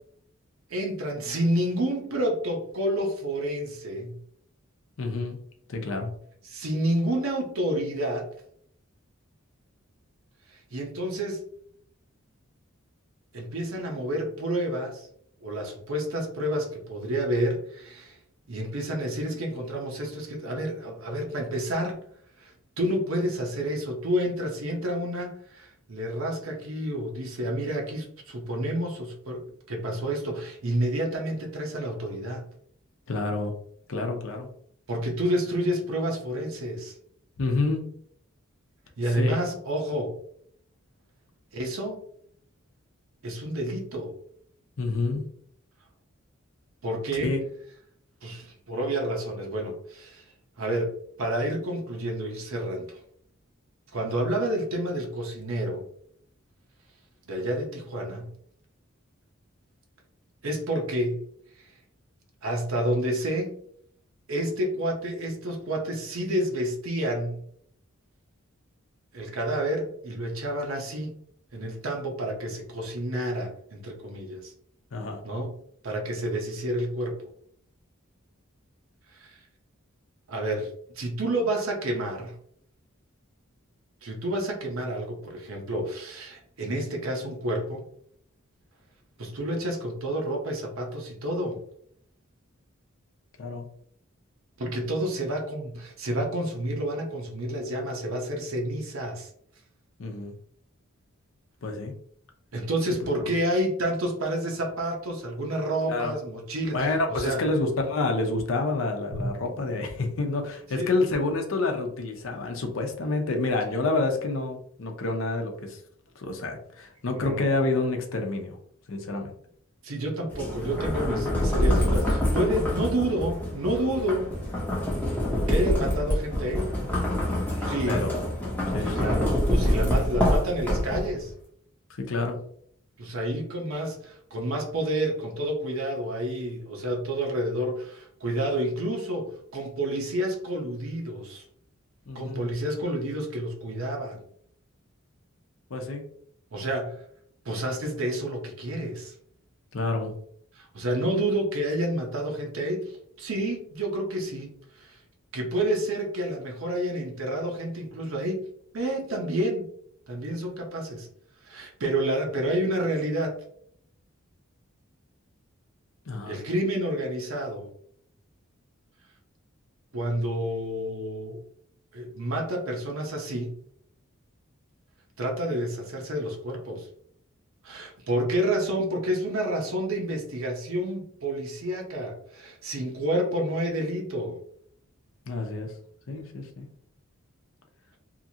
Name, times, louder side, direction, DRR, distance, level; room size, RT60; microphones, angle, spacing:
voice 1, 0.7-4.2 6.5-8.3 10.5-11.4 13.3-15.1 15.4-18.2 18.5-22.0 22.4-29.4 29.7-32.4 34.9-36.9 39.0-40.1 41.5-42.0 43.2-44.1 46.8-47.3 48.2-50.2 50.6-53.0 53.9-55.8 57.3-58.3 60.4-61.2 61.6-61.7 62.4-63.5 64.3-67.4 69.1-71.1 71.5-74.5 75.2-75.5 75.8-77.1 79.1-79.4 80.3-80.7 80.9-82.3 84.0-87.8 89.2-91.6 94.6-99.3 102.5-107.4 110.7-110.9 117.1-117.4 119.8-124.3 125.5-126.7 127.5-128.1 128.8-131.3 133.0-141.4 142.1-144.2 146.5-147.0 147.4-149.1 150.6-154.5 154.7-155.0 155.3-158.4 158.7-159.7 160.1-161.1 161.4-163.3 166.3-167.7 169.9-171.4 171.9-173.5 175.2-176.9 177.6-184.4, right 1 dB, 75° right, 1 dB, 0.7 m, -29 dB
voice 2, 5.0-5.4 5.7-6.1 33.1-33.5 33.9-34.5 37.4-37.8 39.2-39.4 44.8-45.3 47.2-47.4 74.9-75.2 93.4-93.7 100.0-100.4 101.6-101.9 103.3-103.4 105.8-106.1 106.7-115.8 116.2-118.6 118.9-119.3 127.9-128.1 128.7-129.1 131.9-132.4 142.1-142.5 145.7-146.0 149.7-150.1 166.1-166.4 185.3-185.7 186.1-186.7, left 3 dB, 70° left, 3 dB, 0.6 m, -28 dB
Drum, 109.1-112.1, equal, 30° left, 0.9 m, -41 dB
sound 1, 120.3-131.3, equal, 10° left, 0.6 m, -26 dB
2.8 x 2.4 x 2.7 m, 0.64 s
head